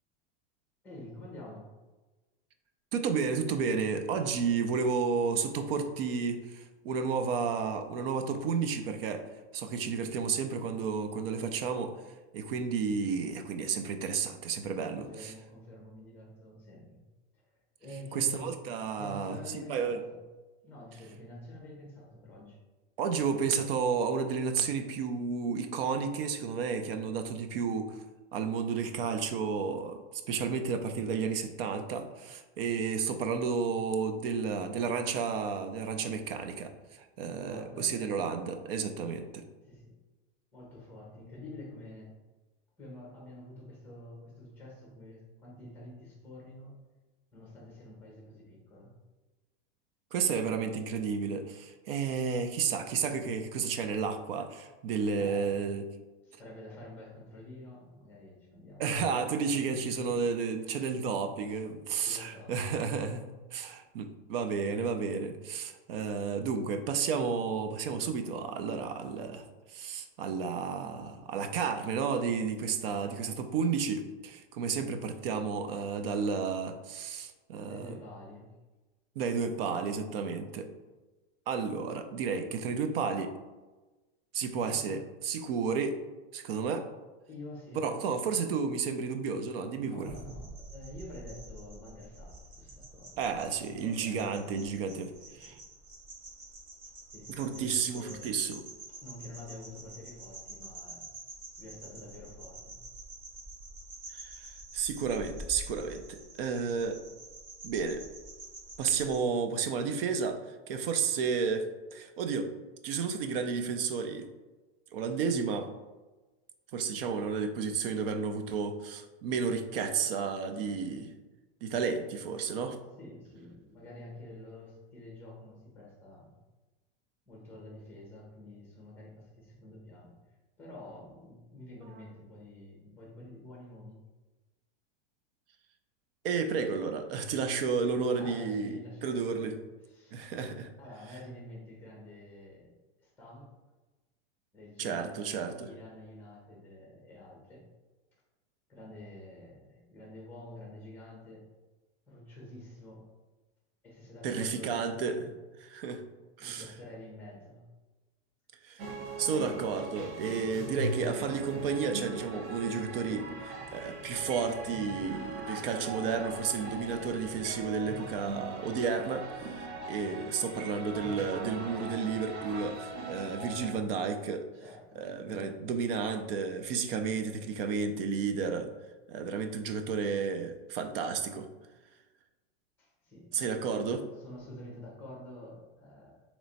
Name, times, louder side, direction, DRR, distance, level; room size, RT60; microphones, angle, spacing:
voice 1, 0.8-1.7 14.9-17.0 17.3-17.4 17.8-18.5 18.9-20.2 20.6-22.6 37.3-38.2 39.6-40.0 40.5-42.1 42.8-46.7 47.3-49.0 55.2-55.6 56.2-59.1 59.4-60.2 60.6-60.9 61.4-61.6 62.0-62.5 77.6-78.5 84.5-85.1 87.3-88.1 89.8-93.2 93.8-94.5 95.3-95.6 97.1-98.4 99.0-101.1 101.6-102.8 123.0-126.3 127.3-130.2 130.6-134.0 138.0-139.6 139.8-140.3 140.8-143.5 144.5-147.6 148.7-151.5 152.1-153.1 153.8-155.3 156.4-157.7 174.5-175.7 182.8-183.6 184.1-186.2, left 1 dB, 5° left, -2 dB, 0.8 m, -48 dB
voice 2, 2.9-9.2 9.5-11.9 12.3-15.3 18.1-20.0 23.0-28.0 28.3-39.4 50.1-55.8 58.8-78.0 79.2-80.7 81.5-83.3 84.3-86.0 86.3-86.9 87.8-90.1 93.2-95.6 97.3-98.6 104.1-104.5 104.7-107.0 107.6-108.0 108.8-112.5 112.8-114.3 114.9-115.7 116.7-121.1 121.6-122.8 136.2-139.6 140.1-140.7 144.8-145.7 154.2-155.3 155.7-156.0 156.4-156.6 158.6-158.8 159.2-174.5 175.0-178.7 179.1-181.5 183.3-184.0, right 5 dB, 60° right, 7 dB, 0.5 m, -32 dB
sound 1, 90.0-109.2, right 2 dB, 35° right, 1.0 m, -48 dB
sound 2, 158.8-173.7, right 3 dB, 80° right, 0.9 m, -40 dB
3.2 x 3.1 x 4.0 m, 1.2 s
supercardioid pair, 175°, 33 cm